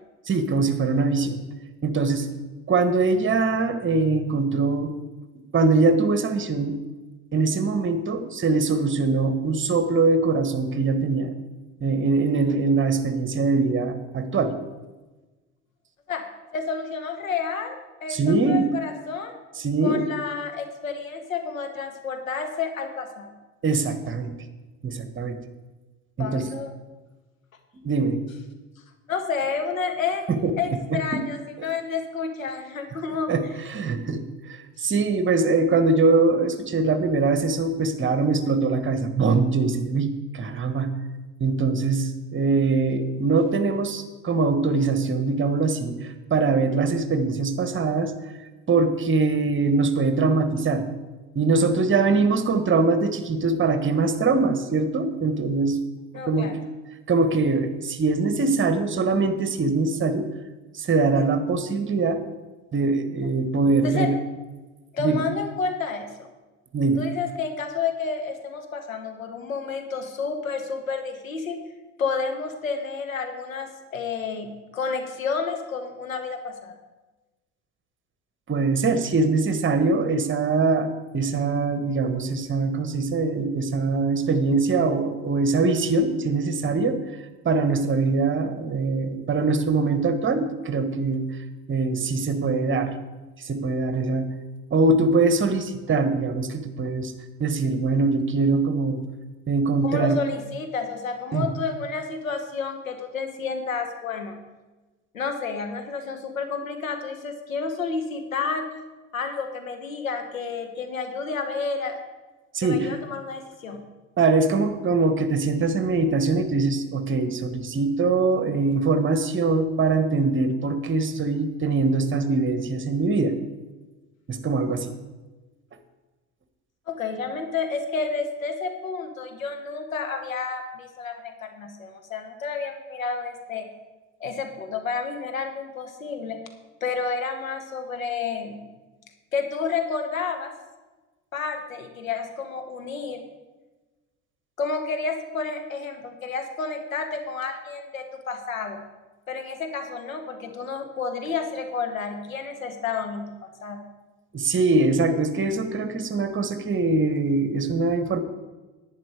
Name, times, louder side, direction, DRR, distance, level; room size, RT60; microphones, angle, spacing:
voice 1, 0.3-1.4 1.8-2.3 2.7-4.9 5.5-6.8 7.3-11.3 11.8-14.5 18.1-18.7 19.6-20.0 23.6-24.3 24.8-25.4 26.2-26.5 27.8-28.2 30.3-30.4 30.9-31.0 31.6-31.7 33.3-33.4 33.7-40.9 41.4-48.1 48.7-50.9 51.3-55.8 56.3-56.5 57.1-60.3 60.7-62.2 62.7-64.2 65.0-65.2 66.7-67.0 78.5-87.0 87.4-91.3 91.7-92.9 93.4-94.3 94.7-97.1 97.4-99.0 99.5-100.2 101.3-101.5 112.5-112.9 114.2-123.3 124.3-124.9 154.3-158.2, right 3 dB, 30° right, 9 dB, 1.3 m, -22 dB
voice 2, 16.5-19.3 19.8-23.3 26.2-26.7 29.1-30.2 30.6-33.3 56.1-56.5 63.8-64.1 64.9-66.1 67.0-71.6 72.0-76.7 99.8-104.3 105.1-108.7 109.1-112.0 112.6-113.8 126.9-133.7 134.2-136.4 136.8-138.7 139.3-140.5 141.3-143.2 144.6-148.8 149.3-153.4 153.6-153.8, left 5 dB, 85° left, 5 dB, 1.3 m, -30 dB
10.5 x 9.5 x 4.8 m, 1.2 s
figure-of-eight pair, 65°, 39 cm